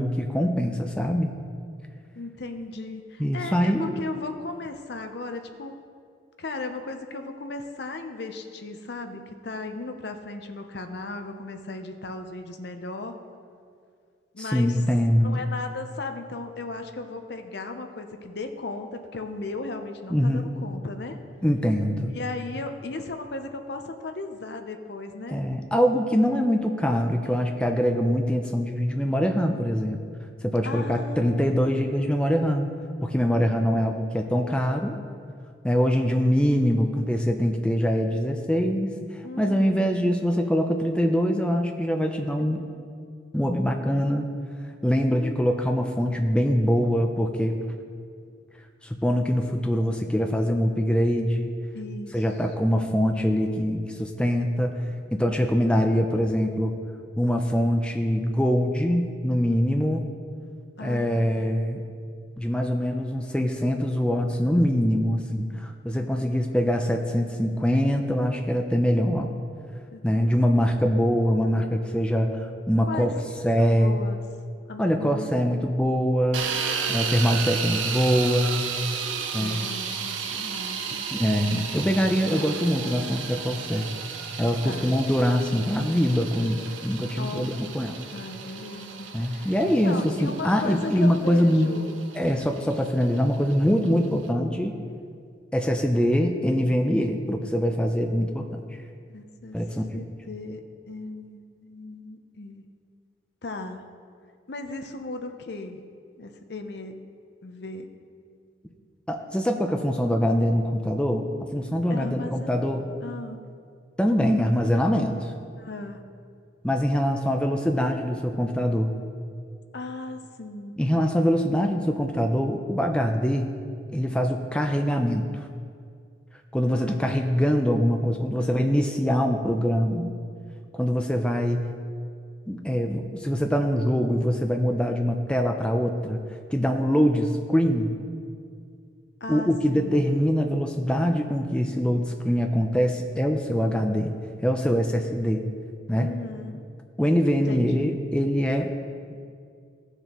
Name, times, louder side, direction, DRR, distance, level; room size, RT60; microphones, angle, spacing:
voice 1, 0.0-1.4 3.2-3.9 14.4-15.4 20.1-20.5 21.4-22.1 25.3-30.0 30.4-32.6 33.0-35.0 35.6-42.6 43.3-44.3 44.8-47.6 48.8-51.5 52.1-54.7 55.1-56.7 57.2-60.1 60.8-61.8 62.4-69.4 70.0-73.1 73.4-74.0 74.8-76.5 76.9-78.7 79.3-79.6 81.1-83.9 84.4-87.9 89.1-91.7 92.1-94.7 95.5-98.6 99.5-99.9 109.1-111.3 111.5-112.9 114.0-115.3 116.6-119.0 120.8-123.5 123.9-125.4 126.5-130.2 130.7-131.6 132.5-136.2 136.5-137.9 139.3-144.1 144.4-145.4 145.9-146.1 147.0-148.7, equal, 5° left, 3 dB, 0.5 m, -23 dB
voice 2, 2.1-5.8 6.4-13.2 14.3-14.8 15.1-21.2 22.1-25.4 27.2-27.5 30.6-31.7 33.3-33.7 39.2-40.1 42.6-42.9 45.1-45.4 45.7-45.9 51.7-52.2 60.8-61.3 69.9-70.3 72.8-73.1 73.6-74.2 74.7-75.3 79.4-81.0 82.4-82.5 84.6-85.0 87.2-87.5 88.1-92.0 93.8-94.3 99.1-99.6 99.9-100.6 100.9-102.6 103.4-103.8 104.5-105.8 106.2-107.0 107.4-107.9 111.9-112.7 113.0-113.4 114.7-114.8 115.6-116.0 119.7-120.7 126.7-127.2 128.2-128.8 139.2-140.1 145.9-146.7 147.5-148.0 149.1-149.2, left 3 dB, 60° left, 6 dB, 0.6 m, -36 dB
sound 1, 76.3-94.3, right 6 dB, 85° right, 0.7 m, -34 dB
16.0 x 6.6 x 3.0 m, 2.3 s
head